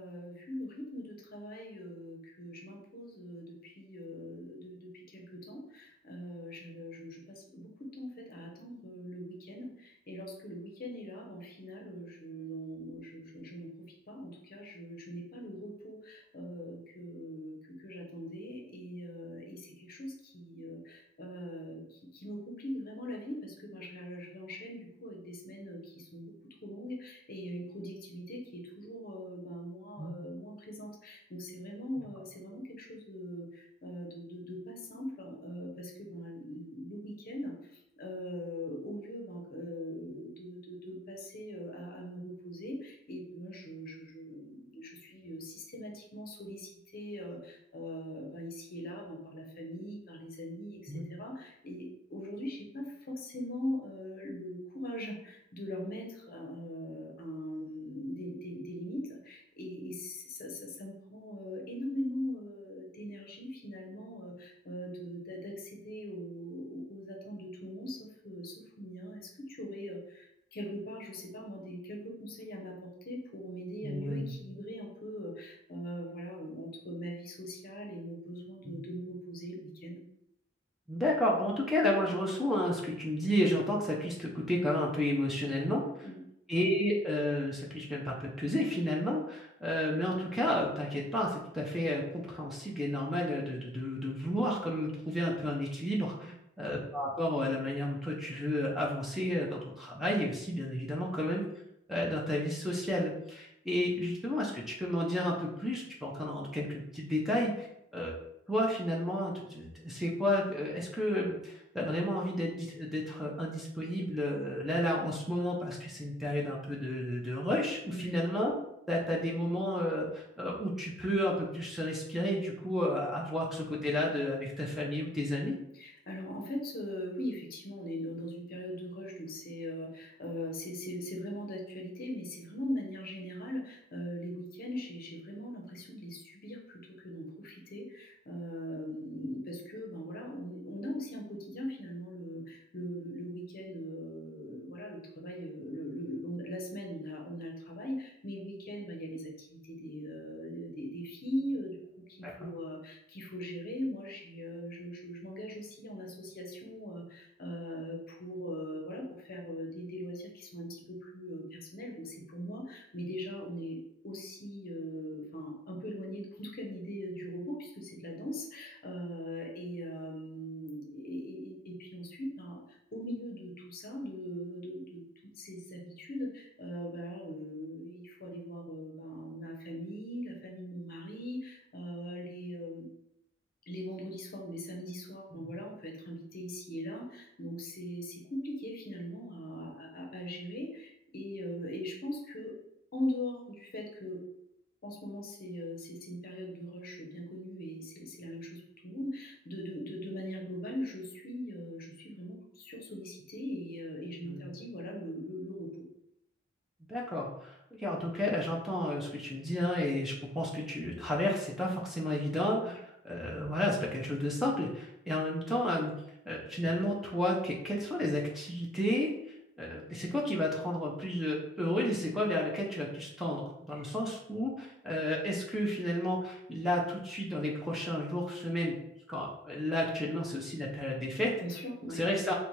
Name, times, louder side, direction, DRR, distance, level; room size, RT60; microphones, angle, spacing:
voice 1, 0.0-13.7 14.1-26.3 26.6-80.0 86.0-86.2 96.2-96.3 117.8-118.1 125.7-151.8 152.1-163.8 164.0-175.0 175.4-182.9 183.7-192.5 192.9-194.2 194.8-205.7 212.6-212.7 216.6-216.7 223.7-223.8 231.4-232.0, equal, 45° left, 0 dB, 0.7 m, -41 dB
voice 2, 73.8-74.3 78.7-78.8 80.9-85.8 86.5-101.4 101.9-107.7 107.9-108.2 108.5-118.5 118.9-125.6 152.2-152.5 185.3-185.5 204.2-204.5 206.9-207.5 207.8-212.8 213.0-215.9 216.3-219.1 219.6-228.7 229.1-231.3 231.9-232.3, left 1 dB, ahead, -4 dB, 0.5 m, -32 dB
4.0 x 2.2 x 3.0 m, 0.79 s
head